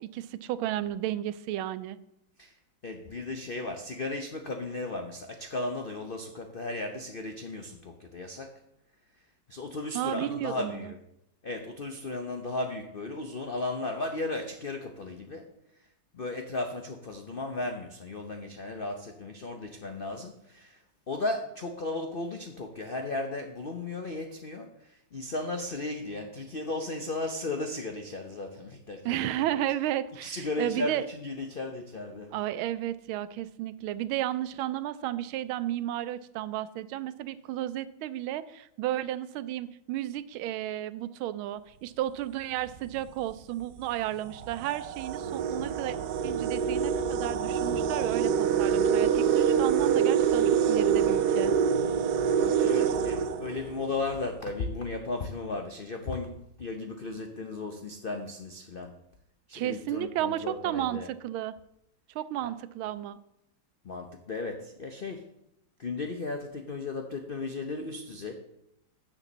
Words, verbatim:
İkisi çok önemli dengesi yani. Evet, bir de şey var. Sigara içme kabinleri var mesela. Açık alanda da, yolda, sokakta, her yerde sigara içemiyorsun Tokyo'da. Yasak. Mesela otobüs Ha, durağının daha bilmiyordum büyüğü. bunu. Evet, otobüs durağından daha büyük böyle uzun alanlar var. Yarı açık, yarı kapalı gibi. Böyle etrafına çok fazla duman vermiyorsun. Yoldan geçenleri rahatsız etmemek için orada içmen lazım. O da çok kalabalık olduğu için Tokyo her yerde bulunmuyor ve yetmiyor. İnsanlar sıraya gidiyor. Yani Türkiye'de olsa insanlar sırada sigara içerdi zaten beklerken. Evet. İki sigara E, Bir içerdi, de üçüncüyü de içerdi içerdi. ay evet ya, kesinlikle. Bir de yanlış anlamazsam bir şeyden, mimari açıdan bahsedeceğim. Mesela bir klozette bile böyle, nasıl diyeyim, müzik e, butonu, işte oturduğun yer sıcak olsun, bunu ayarlamışlar. Her şeyini sonuna kadar, ince detayına kadar düşünmüşler ve öyle tasarlamışlar. Ya teknolojik anlamda gerçekten çok ileride bir ülke. Evet, evet. Öyle bir moda vardı hatta. Bir bunu yapan filmi vardı. Şey, Japonya gibi klozetleriniz olsun ister misiniz filan. İşte elektronik Kesinlikle, ama çok da kontrollerle. mantıklı. Çok mantıklı ama. Mantıklı, evet. Ya şey, gündelik hayata teknoloji adapte etme becerileri üst düzey.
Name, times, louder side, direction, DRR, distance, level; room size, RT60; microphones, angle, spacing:
voice 1, 0.0-2.0 9.9-10.9 29.0-31.0 32.3-46.0 46.2-51.5 59.5-61.5 62.1-63.2, right 13 dB, 90° right, 15 dB, 1.4 m, -33 dB
voice 2, 2.8-8.5 9.5-11.0 11.4-15.5 16.1-20.8 21.1-29.4 30.2-32.3 52.2-58.9 59.5-61.1 62.4-62.5 63.8-65.3 65.8-68.3, left 2 dB, 80° left, 4 dB, 0.4 m, -35 dB
sound 1, 42.7-43.0 43.8-43.9 44.3-54.1, right 7 dB, 70° right, 0.9 m, -26 dB
7.1 x 6.7 x 7.2 m, 0.80 s
omnidirectional pair, 2.2 m